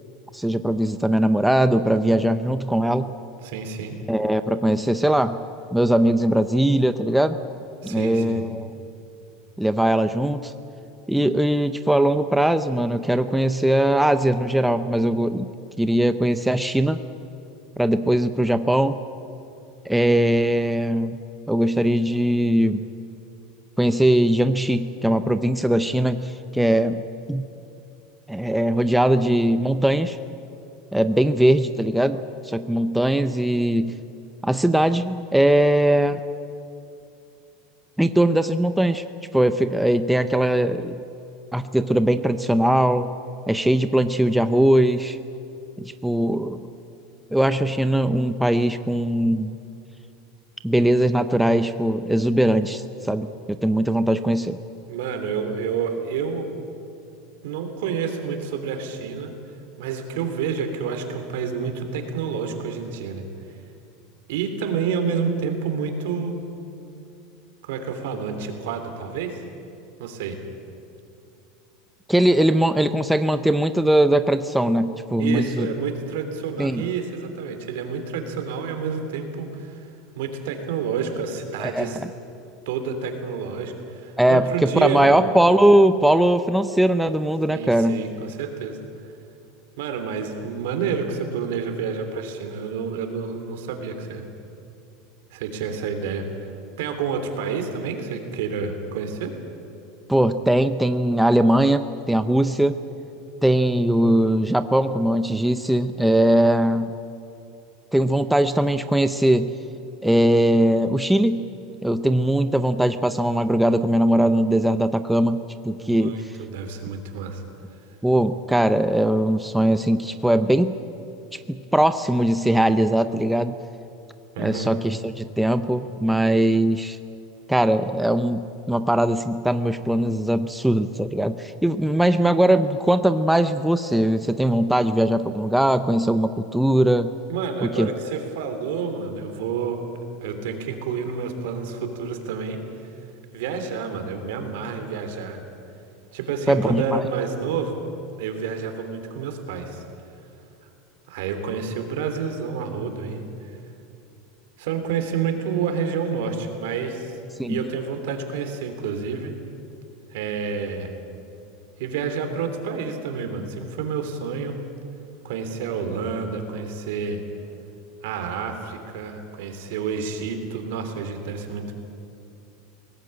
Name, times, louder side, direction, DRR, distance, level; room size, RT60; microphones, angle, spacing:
voice 1, 0.3-3.2 4.1-5.4 5.7-7.4 7.8-8.7 9.6-10.5 11.1-15.5 15.8-17.0 17.8-19.0 19.9-21.2 21.5-22.8 23.8-27.0 27.3-27.5 28.3-30.2 30.9-32.2 32.4-33.9 34.4-36.2 38.0-39.0 39.3-41.0 41.5-43.1 43.5-45.2 45.8-46.6 47.3-49.6 50.6-54.6 72.1-75.7 76.6-76.8 81.6-81.9 84.2-88.0 100.1-102.8 103.4-106.9 107.9-109.5 110.0-111.5 111.8-116.1 118.0-120.8 121.3-123.5 124.4-127.0 127.5-137.1 137.6-137.9 146.5-147.0 157.4-157.6, right 1 dB, ahead, 10 dB, 0.5 m, -20 dB
voice 2, 3.4-4.0 7.8-8.4 54.9-56.5 57.4-59.3 59.8-63.2 64.3-66.4 67.7-69.4 70.0-70.4 75.2-79.9 80.2-82.0 82.7-85.2 87.5-88.8 89.8-94.2 95.3-96.5 96.8-99.3 115.8-117.4 124.3-124.7 137.3-139.8 140.2-142.6 143.3-145.4 146.1-147.8 148.2-149.8 151.1-153.6 154.6-157.2 157.5-159.4 160.1-160.9 161.8-164.6 165.2-167.2 168.0-171.7, right 6 dB, 75° right, 6 dB, 3.2 m, -29 dB
21.5 x 18.0 x 8.9 m, 2.7 s
supercardioid pair, 160°, 0 cm